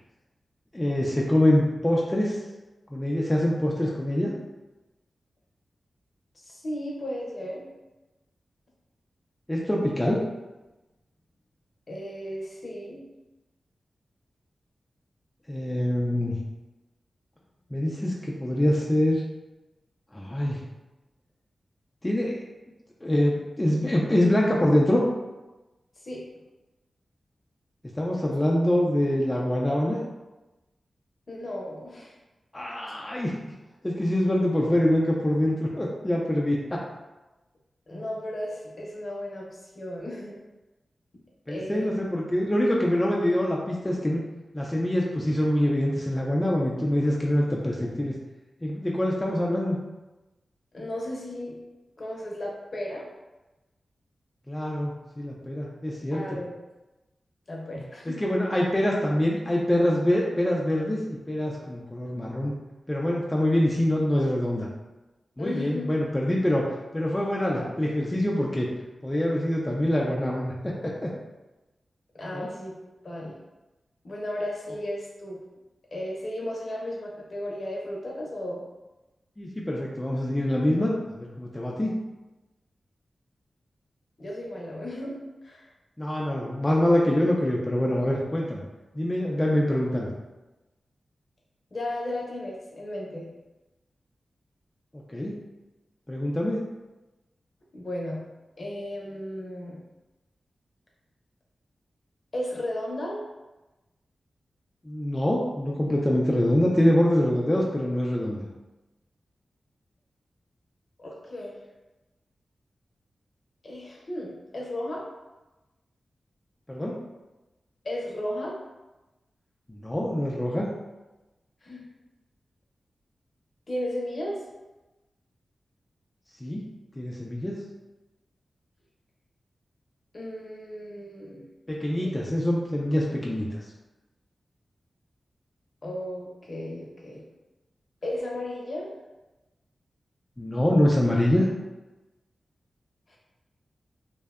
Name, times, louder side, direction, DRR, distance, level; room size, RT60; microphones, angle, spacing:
voice 1, 0.7-2.4 2.9-4.3 9.5-10.2 15.5-16.3 17.7-19.2 20.1-20.6 22.0-22.4 23.0-25.0 28.0-30.0 32.5-33.3 33.8-36.8 41.5-44.2 44.5-48.1 48.6-49.8 54.5-56.2 58.1-62.5 62.9-64.7 65.4-66.7 66.9-68.7 69.0-71.1 72.3-72.5 79.4-81.9 86.0-88.6 88.9-90.1 95.1-95.3 96.1-96.6 104.9-108.4 116.7-117.0 119.7-120.7 126.4-126.6 127.0-127.6 131.7-133.5 140.4-141.5, left 1 dB, 20° left, -3 dB, 0.3 m, -25 dB
voice 2, 6.3-7.7 11.9-13.0 26.0-26.2 31.3-32.1 32.9-33.0 37.9-40.4 41.5-41.9 50.7-51.6 52.0-53.0 56.1-56.6 57.5-58.2 65.4-66.0 72.1-72.7 73.0-73.4 74.0-75.4 75.9-78.7 84.2-85.2 85.4-85.7 91.7-93.3 97.7-98.2 98.6-99.8 102.3-103.2 111.0-111.6 113.6-115.0 117.8-118.6 121.6-121.9 123.7-124.4 130.1-131.4 132.0-132.1 135.8-137.2 138.0-138.9 143.1-143.2, left 1 dB, 55° left, -3 dB, 0.6 m, -34 dB
2.6 x 2.1 x 2.3 m, 1.1 s
cardioid pair, 65°, 0 cm